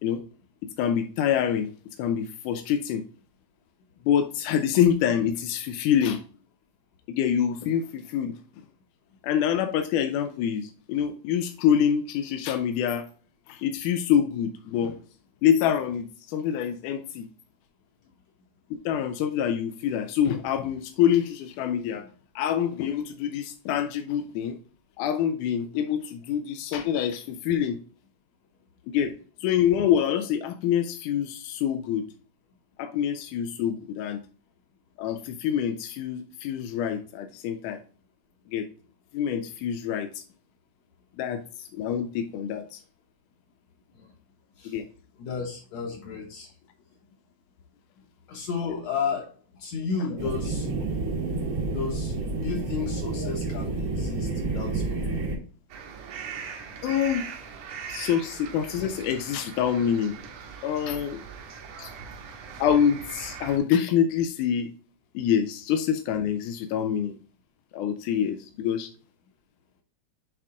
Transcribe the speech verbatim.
You know, it can be tiring, it can be frustrating, but at the same time, it is fulfilling. Again, you feel fulfilled. And another practical example is, you know, you scrolling through social media. It feels so good, but later on, it's something that is empty. Later on, something that you feel like. So I've been scrolling through social media. I haven't been able to do this tangible thing. I haven't been able to do this something that is fulfilling. Again, so in one word, I'll just say happiness feels so good. Happiness feels so good, and um, fulfillment feels feels right at the same time. Again, fulfillment feels right. That's my own take on that. Again, That's that's great. So, uh, to you, does does you think success can exist without meaning? um, so so consistency exists without meaning. Um, I would I would definitely say yes. Success can exist without meaning. I would say yes because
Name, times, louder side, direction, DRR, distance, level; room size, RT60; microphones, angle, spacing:
voice 1, 0.8-1.7 2.0-3.0 4.1-6.2 7.1-8.4 9.2-13.1 13.5-15.0 15.4-17.3 18.7-22.1 22.4-24.6 25.0-27.8 28.9-32.1 32.8-34.2 35.0-37.8 38.5-38.7 39.1-40.2 41.2-42.8 44.7-44.9 53.2-53.3 56.8-57.3 57.9-60.2 60.6-61.2 61.8-61.9 62.6-64.7 65.1-67.2 67.7-68.9, left 9 dB, 90° left, 7 dB, 2.1 m, -26 dB
voice 2, 45.2-46.5 48.3-49.3 49.6-50.7 51.7-55.2, left 5 dB, 70° left, 0 dB, 2.1 m, -33 dB
sound 1, 50.2-55.4, right 3 dB, 55° right, 1.0 m, -29 dB
sound 2, 55.7-63.6, right 6 dB, 75° right, 2.5 m, -41 dB
8.6 x 3.6 x 3.6 m, 0.40 s
omnidirectional pair, 3.5 m